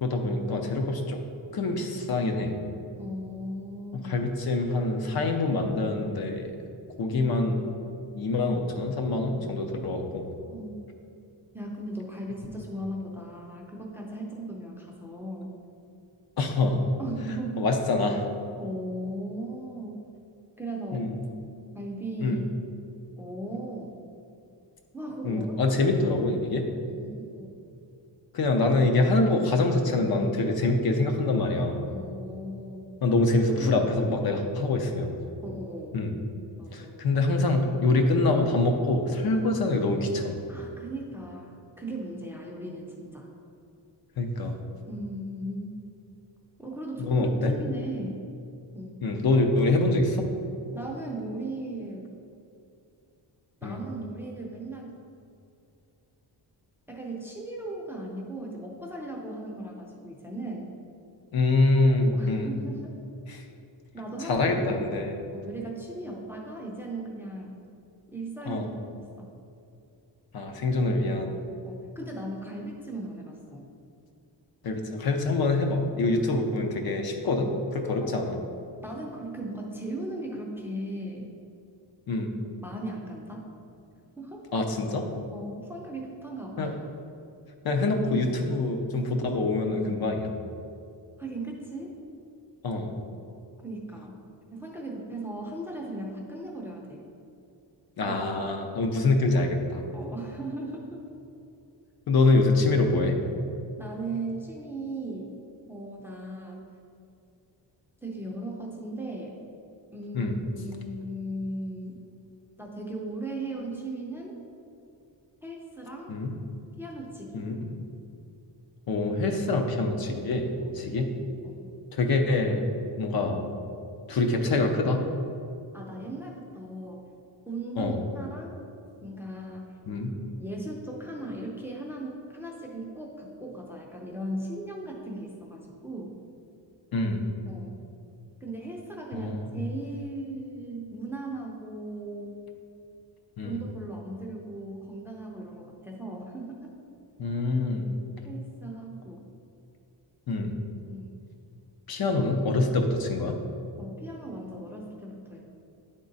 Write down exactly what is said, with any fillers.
그러다 보니까 재료값이 조금 비싸긴 해. 어, 갈비찜 한 사 인분 만드는데 고기만 이만 오천 원, 삼만 원 정도 들어가고. 어. 야, 근데 너 갈비 진짜 좋아하나 보다. 그것까지 할 정도면 가서. 어, 맛있잖아. 오, 그래서 음, 갈비, 음, 오, 와, 음. 그거, 아, 재밌더라고, 이게. 오, 그냥 나는 이게 하는 거 과정 자체는 나는 되게 재밌게 생각한단 말이야. 오, 난 너무 재밌어, 불 앞에서 막 내가 하고 있으면. 어, 어, 음. 맞아. 근데 항상 요리 끝나고 밥 먹고 설거지하는 게 너무 귀찮아. 아, 그니까. 그게 문제야, 요리는 진짜. 그러니까. 음, 어, 그래도 좋은 너는 어때? 팁이네. 어. 응, 너 요리 해본 적 있어? 나는 요리, 응. 나는 요리를 맨날 약간 이제 취미로가 아니고 이제 먹고 살려고 하는 거라 가지고 이제는 음, 음. 나도 사실 잘하겠다, 근데. 어, 요리가 취미였다가 이제는 그냥 일상이 어. 돼버렸어. 아, 생존을 위한. 어, 근데 나는 갈비찜은 안 해봤어. 갈비찜. 갈비찜 한번 해봐. 이거 유튜브 보면 되게 쉽거든? 그렇게 어렵지 않아. 나는 그렇게 뭔가 재우는 게 그렇게 음. 마음이 안 간다? 아, 진짜? 어, 성격이 급한가 봐. 그냥, 그냥 해놓고 유튜브 좀 보다가 오면은 금방이야. 하긴 그치? 어. 그니까 성격이 급해서 한 잔에서 그냥 다 끝내버려야 돼. 아, 어, 무슨 느낌인지 알겠다. 어. 너는 요새 취미로 뭐 해? 나는 취미, 어, 나 되게 여러 가지인데, 음, 나 되게 오래 해온 취미는 헬스랑 음, 피아노 치기. 음. 어, 헬스랑 피아노 치기? 치기? 어. 되게 뭔가 둘이 갭 차이가 크다? 아, 나 옛날부터 어. 운동하나랑 뭔가 음. 예술 쪽 하나, 이렇게 하나, 하나씩은 꼭 갖고 가자. 약간 이런 신념 같은 게 있어가지고. 음. 어. 근데 헬스가 그냥 어. 제일 무난하고 돈도 음. 별로 안 들고 건강하고 이런 것 같아서 음. 헬스하고. 음. 음. 피아노는 어렸을 때부터 친 거야? 어, 피아노 완전 어렸을 때부터 했어.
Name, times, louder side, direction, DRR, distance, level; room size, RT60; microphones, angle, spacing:
voice 1, 0.0-1.2 1.5-2.5 3.9-6.5 7.0-7.6 8.1-10.3 16.4-16.8 17.6-18.2 20.9-21.2 22.2-22.4 25.2-26.7 28.3-31.9 33.0-35.1 35.9-36.1 36.7-40.4 44.2-44.5 47.0-47.5 49.0-50.3 53.6-53.8 61.3-62.5 63.3-63.4 64.2-65.2 68.5-68.7 70.3-71.4 74.6-77.5 77.7-78.4 82.1-82.3 84.5-85.1 86.6-86.7 87.6-90.3 92.6-92.9 98.0-99.8 102.1-103.2 110.1-110.4 116.1-116.3 117.3-117.7 118.9-120.5 120.7-121.1 121.9-122.6 123.0-123.4 124.1-125.0 127.8-128.0 129.9-130.1 136.9-137.2 139.1-139.4 143.4-143.5 147.2-148.0 150.3-150.5 151.9-153.4, left 2 dB, 55° left, 4 dB, 0.6 m, -25 dB
voice 2, 3.0-4.2 10.5-10.8 11.5-15.5 17.0-17.7 18.6-20.0 20.6-21.1 21.7-22.4 23.2-23.9 24.9-26.1 26.9-27.5 31.9-34.5 35.4-36.0 36.6-37.0 40.5-43.3 44.9-45.8 46.6-48.2 48.7-49.0 50.7-52.1 53.6-55.0 56.9-60.7 62.1-62.9 63.9-64.8 65.3-67.6 68.1-68.7 69.2-69.3 71.7-73.7 77.4-77.5 78.0-78.1 78.8-81.3 82.6-83.5 84.2-84.4 85.3-86.8 91.2-92.0 93.6-94.2 94.5-97.0 98.1-98.2 99.9-101.1 103.8-105.3 105.7-106.7 108.0-109.4 109.9-112.0 112.6-114.4 115.4-116.1 116.8-117.5 120.6-120.9 121.4-121.7 125.7-127.1 127.5-128.6 129.0-129.7 130.4-136.1 137.5-137.8 138.4-142.3 143.4-146.7 148.2-149.2 150.9-151.2 153.8-155.4, right 1 dB, 5° right, -2 dB, 0.5 m, -37 dB
9.3 x 3.7 x 4.0 m, 2.5 s
wide cardioid pair, 175°, 44 cm